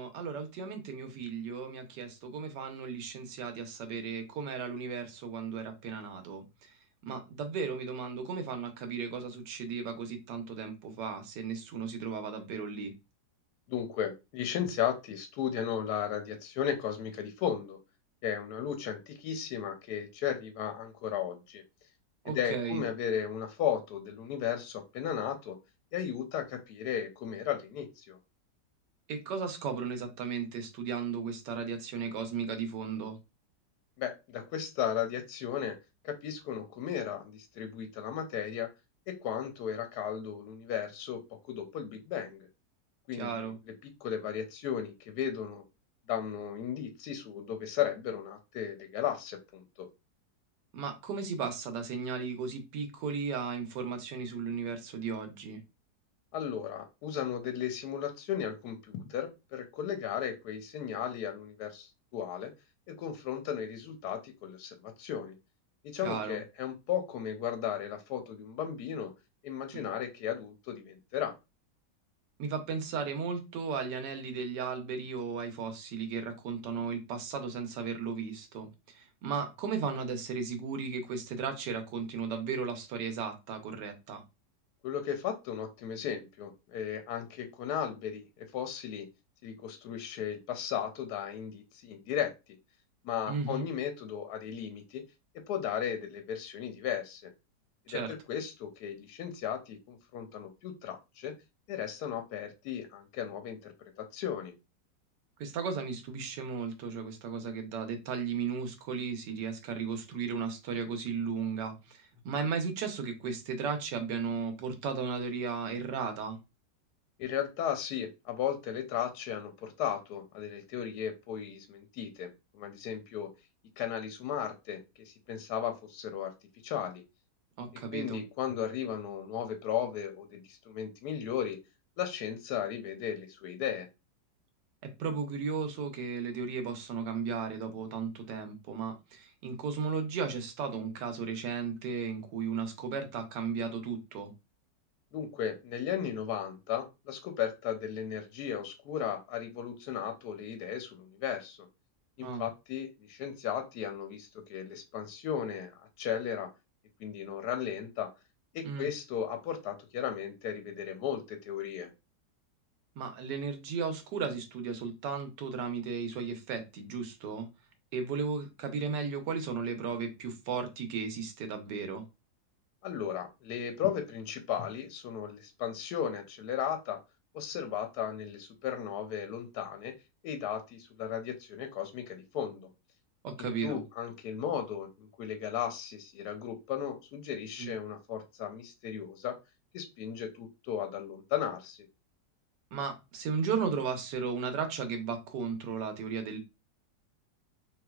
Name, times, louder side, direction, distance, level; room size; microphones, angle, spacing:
voice 1, 0.0-6.7 7.0-12.9 22.2-22.8 29.1-33.2 43.1-43.6 50.7-55.6 66.0-66.4 69.7-69.8 72.4-84.2 93.3-93.7 97.9-98.1 105.4-116.4 127.6-128.2 134.8-144.3 152.2-152.4 158.6-158.9 163.0-167.5 167.9-172.0 183.2-183.8 187.6-187.7 192.7-196.4, right 5 dB, 80° right, 1.3 m, -35 dB
voice 2, 13.7-17.8 18.2-21.6 22.3-25.6 25.9-28.2 34.0-35.8 36.0-38.7 39.1-41.2 41.5-42.5 43.1-43.5 43.8-45.6 46.1-49.9 56.3-62.5 62.9-65.3 65.8-69.1 69.4-71.3 84.8-89.1 89.4-92.3 93.0-95.0 95.5-97.3 97.9-98.0 98.3-101.3 101.7-103.7 104.0-104.5 117.2-123.3 123.8-126.3 126.6-127.0 127.9-131.6 132.0-133.9 145.1-151.7 152.2-155.7 156.0-156.5 157.0-158.1 158.5-161.9 172.8-177.0 177.3-179.9 180.2-182.7 183.4-189.4 189.7-191.8, left 9 dB, 75° left, 1.0 m, -35 dB
3.3 x 3.0 x 2.3 m
omnidirectional pair, 1.8 m